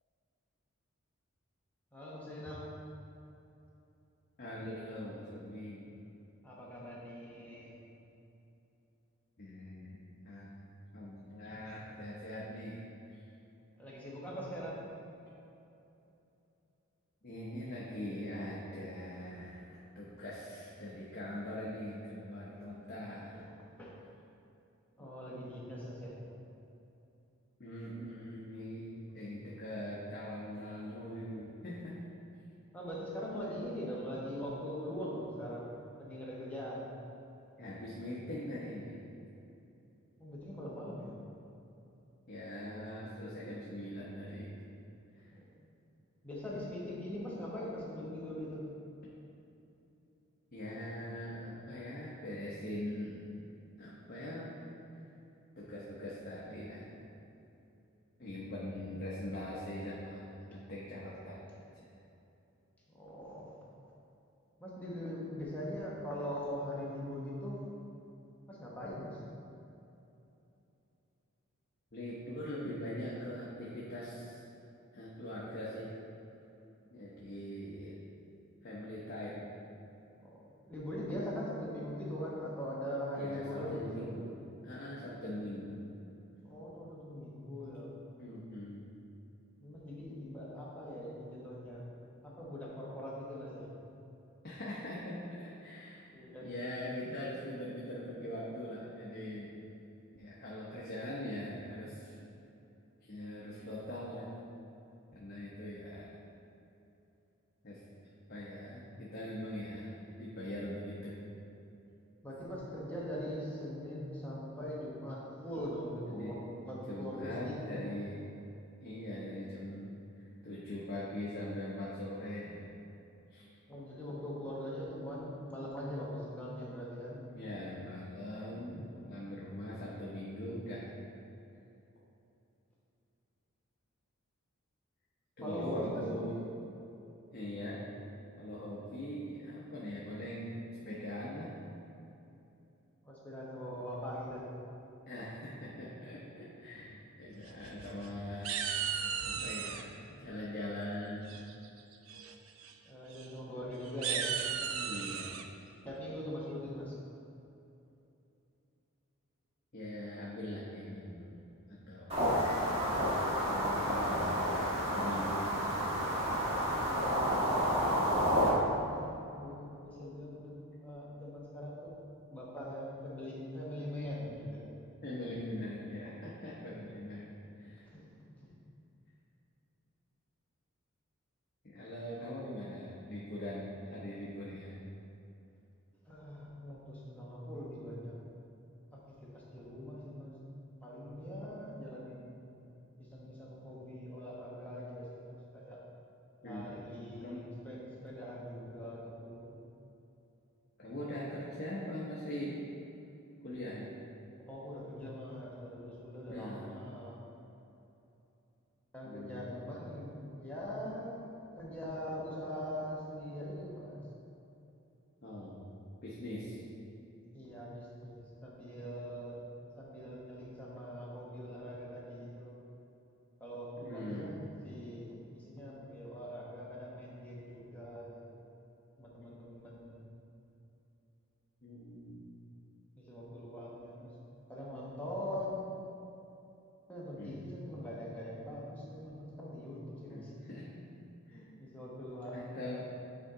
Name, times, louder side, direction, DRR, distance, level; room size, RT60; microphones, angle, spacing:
voice 1, 1.9-2.7 6.4-7.7 13.8-14.8 23.3-23.5 23.8-24.0 25.0-26.2 32.7-36.9 40.2-41.1 46.2-48.7 62.9-63.5 64.6-67.7 68.5-69.2 80.2-80.4 80.6-84.1 86.4-87.9 89.6-91.8 92.2-93.7 95.9-96.6 112.2-118.0 123.7-127.3 135.4-136.4 143.0-144.5 146.7-146.8 152.8-154.3 155.8-156.9 166.3-171.9 172.3-174.7 176.7-177.0 177.9-178.1 178.4-178.5 186.0-188.1 188.9-190.4 190.8-192.6 193.0-195.8 196.4-199.6 204.4-207.2 208.9-214.1 217.3-219.4 219.8-222.6 223.4-228.2 229.0-230.1 233.0-234.1 234.5-235.8 236.9-240.5 241.3-242.7, equal, 5° left, -6 dB, 1.1 m, -42 dB
voice 2, 4.4-5.9 9.4-10.0 10.2-10.6 10.9-12.8 13.1-13.2 17.2-23.4 25.0-25.1 27.6-31.9 37.6-39.0 42.3-44.5 45.2-45.3 50.5-53.2 53.8-54.6 55.6-56.9 58.2-61.4 71.9-74.4 74.9-75.9 76.9-77.9 78.6-79.5 83.1-84.3 84.6-85.8 88.2-88.9 94.4-96.0 96.4-99.5 100.1-102.1 103.1-104.3 105.2-106.1 107.6-107.8 108.3-111.3 116.1-116.4 116.9-118.2 118.8-122.7 123.3-123.6 127.3-130.9 135.4-136.3 137.3-137.8 138.4-141.5 145.1-148.7 149.2-151.4 154.7-155.3 159.7-161.3 161.7-162.3 162.7-163.2 163.5-164.4 164.7-165.8 175.0-177.8 181.6-184.8 196.4-196.7 197.2-197.4 200.8-202.6 203.4-203.9 206.3-206.7 209.0-209.6 215.2-215.7 216.0-216.6 223.8-224.3 231.6-232.3 237.2-237.4 240.1-240.8 241.3-241.5 242.3-242.8, left 1 dB, 45° left, -6 dB, 0.8 m, -42 dB
sound 1, 147.5-148.1 148.4-149.8 151.3-151.7 152.1-152.3 152.6-152.7 153.1-153.3 153.9-155.4, right 7 dB, 75° right, 0.4 m, -36 dB
sound 2, 162.1-168.5, equal, 30° right, 1.3 m, -30 dB
8.2 x 4.6 x 3.7 m, 2.8 s
head